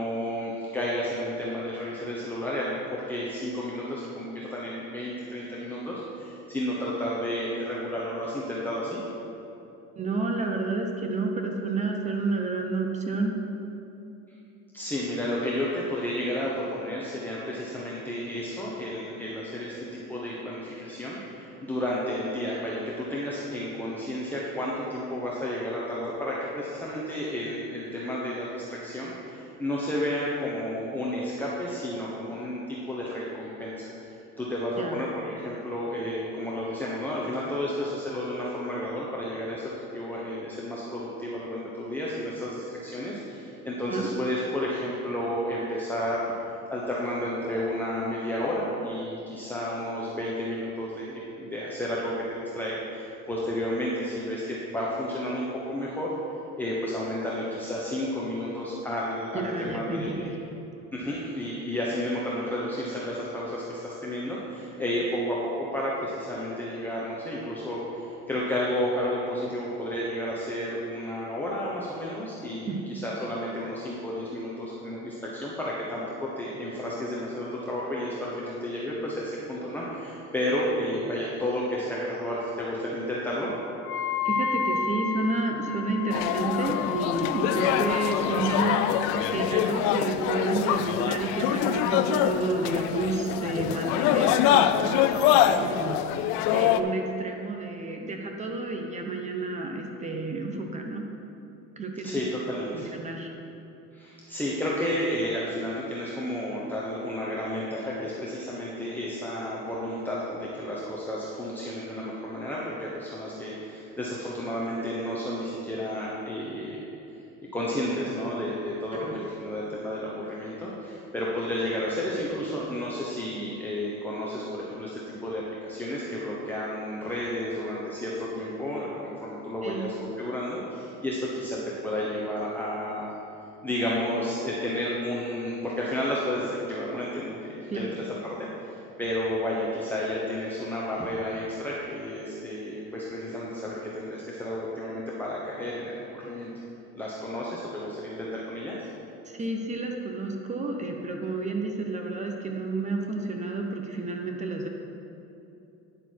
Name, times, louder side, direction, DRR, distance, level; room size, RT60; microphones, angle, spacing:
voice 1, 0.0-9.0 14.7-33.9 34.4-46.3 46.7-56.1 56.6-60.3 60.9-83.5 102.0-102.9 103.9-116.8 117.5-133.2 133.6-146.5 146.9-148.9, left 1 dB, 5° left, -6 dB, 1.1 m, -32 dB
voice 2, 10.0-13.3 34.8-35.0 43.9-44.1 59.3-60.3 72.7-72.8 84.2-88.9 89.3-96.0 96.5-101.0 101.8-102.1 102.7-103.4 118.9-119.1 129.6-129.9 137.7-138.0 149.3-154.7, right 3 dB, 25° right, 3 dB, 0.9 m, -30 dB
Wind instrument woodwind instrument, 83.8-89.7, left 6 dB, 45° left, 0.9 m, -32 dB
sound 1, 86.1-96.8, left 10 dB, 75° left, 0.5 m, -25 dB
10.0 x 6.8 x 4.6 m, 2.9 s
cardioid pair, 130°, 29 cm